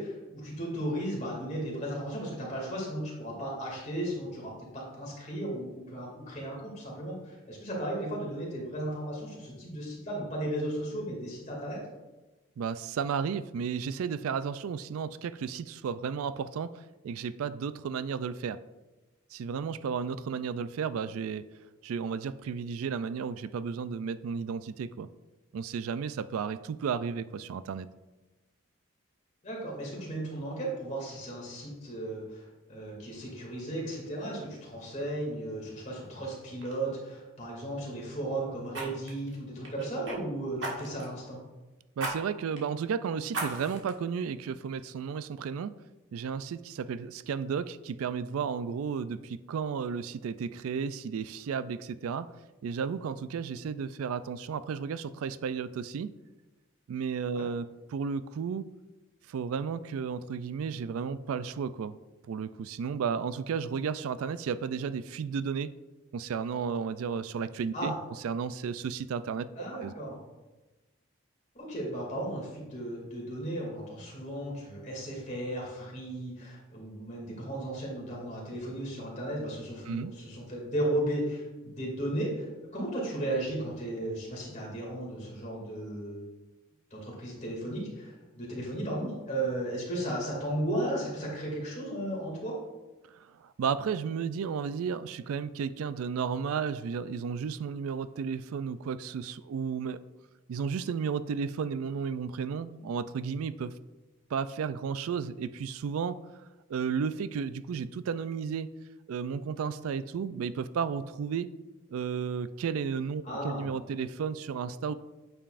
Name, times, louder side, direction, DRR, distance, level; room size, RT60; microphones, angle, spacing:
voice 1, 0.0-11.8 29.4-41.4 57.4-57.5 67.7-67.9 69.6-70.2 71.5-86.3 86.9-92.6 113.2-113.6, right 1 dB, 35° left, -3 dB, 2.3 m, -35 dB
voice 2, 12.6-18.6 19.3-21.4 21.8-25.1 25.5-27.9 42.0-45.7 46.1-52.3 52.6-56.1 56.9-58.7 59.3-62.0 62.3-65.7 66.1-67.9 68.2-69.5 69.7-69.9 79.9-80.1 93.1-100.0 100.5-103.7 104.3-108.7 109.1-111.5 111.9-114.9, right 6 dB, 80° right, 14 dB, 0.3 m, -33 dB
Fire, 36.0-36.2 36.6-36.8 38.7-40.2 40.6-41.1 42.0-42.1 42.6-42.7 43.3-43.9 44.4-44.5, right 2 dB, 60° right, 1.7 m, -36 dB
8.8 x 6.7 x 2.5 m, 1.1 s
head